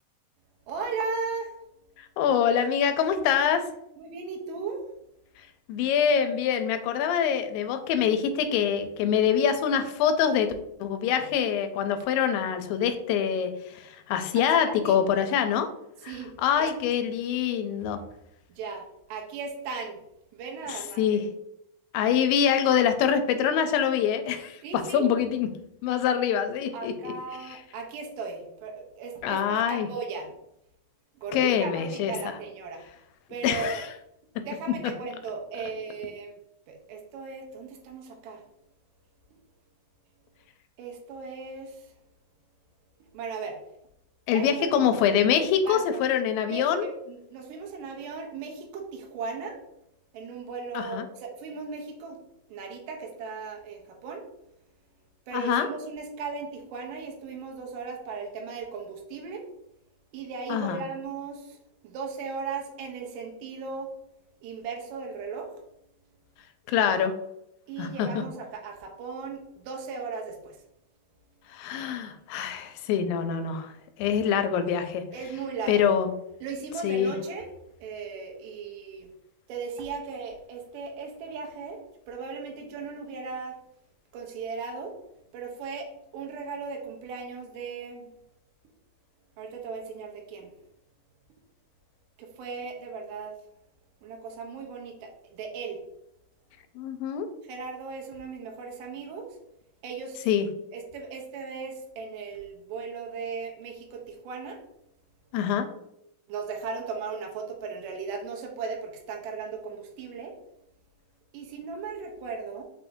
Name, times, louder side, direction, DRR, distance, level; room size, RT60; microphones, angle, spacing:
voice 1, 0.7-1.6 4.0-4.8 14.3-15.0 16.1-16.3 16.6-16.7 18.6-20.0 20.3-21.0 24.6-25.0 26.7-30.3 31.1-32.8 33.3-33.8 34.4-36.4 36.7-38.4 40.8-41.9 43.1-43.6 44.3-44.9 45.6-46.0 46.5-49.6 50.1-52.2 52.5-54.3 55.3-59.5 60.1-61.6 61.8-64.0 64.4-65.6 67.7-70.6 75.1-75.9 76.4-77.5 77.8-79.1 79.5-81.8 82.1-83.6 84.1-85.0 85.3-88.1 89.4-90.5 92.2-93.4 94.0-95.8 97.4-99.4 99.8-100.3 100.7-104.6 106.3-110.4 111.3-112.6, right 5 dB, 80° right, 1 dB, 2.2 m, -37 dB
voice 2, 2.0-3.6 5.7-10.5 10.8-15.7 16.0-16.1 16.4-18.0 20.7-21.2 21.9-24.6 24.9-25.5 25.8-27.1 29.2-29.9 31.3-32.1 33.4-33.8 44.3-46.9 50.8-51.0 55.3-55.7 60.5-60.8 66.7-67.1 67.8-68.2 71.5-73.7 74.0-75.0 75.7-76.1 76.8-77.1 96.8-97.3 100.3-100.5 105.3-105.7, left 8 dB, 85° left, 8 dB, 2.3 m, -25 dB
5.7 x 2.5 x 3.6 m, 0.79 s
omnidirectional pair, 4.1 m